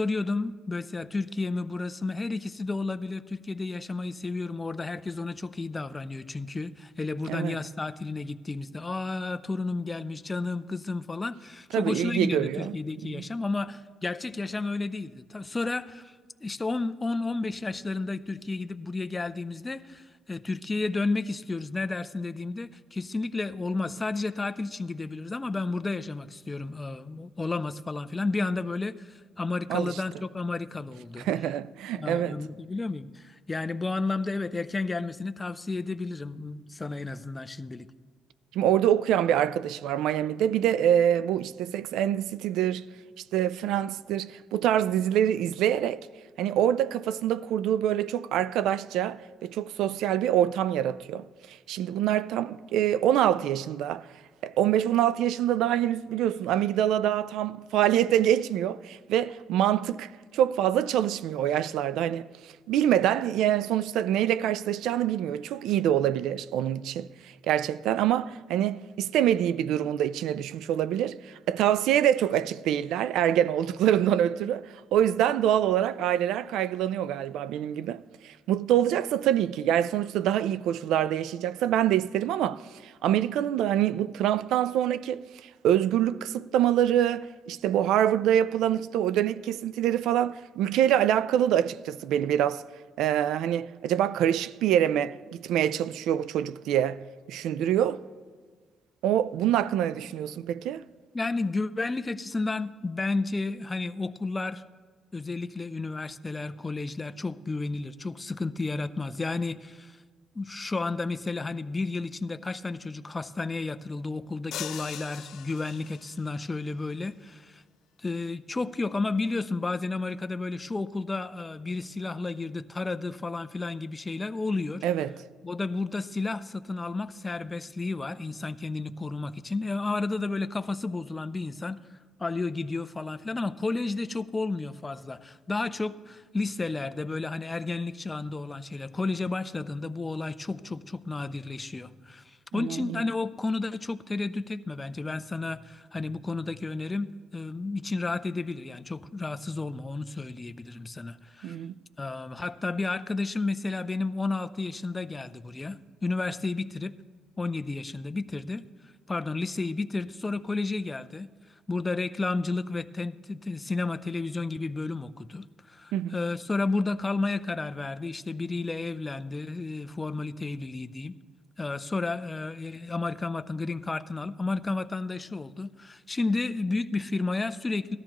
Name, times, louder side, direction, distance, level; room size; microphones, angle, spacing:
voice 1, 0.0-16.1 16.4-31.3 32.0-37.9 101.1-104.6 105.1-110.0 110.3-117.6 118.0-124.8 125.4-131.8 132.2-151.6 152.0-156.9 157.4-158.7 159.1-161.3 161.7-171.1 171.6-178.0, left 3 dB, 20° left, 0.5 m, -32 dB
voice 2, 7.3-7.6 11.7-12.7 13.0-13.2 29.7-30.0 31.2-32.4 38.5-42.8 43.3-46.1 46.4-54.1 54.4-92.6 93.0-97.0 97.3-98.0 99.0-100.8 124.8-125.1 142.5-143.0 151.4-151.7 165.9-166.2, right 11 dB, 90° right, 0.3 m, -25 dB
sound 1, 114.5-116.3, left 11 dB, 75° left, 0.4 m, -40 dB
17.5 x 13.5 x 3.0 m
cardioid pair, 90°, 0 cm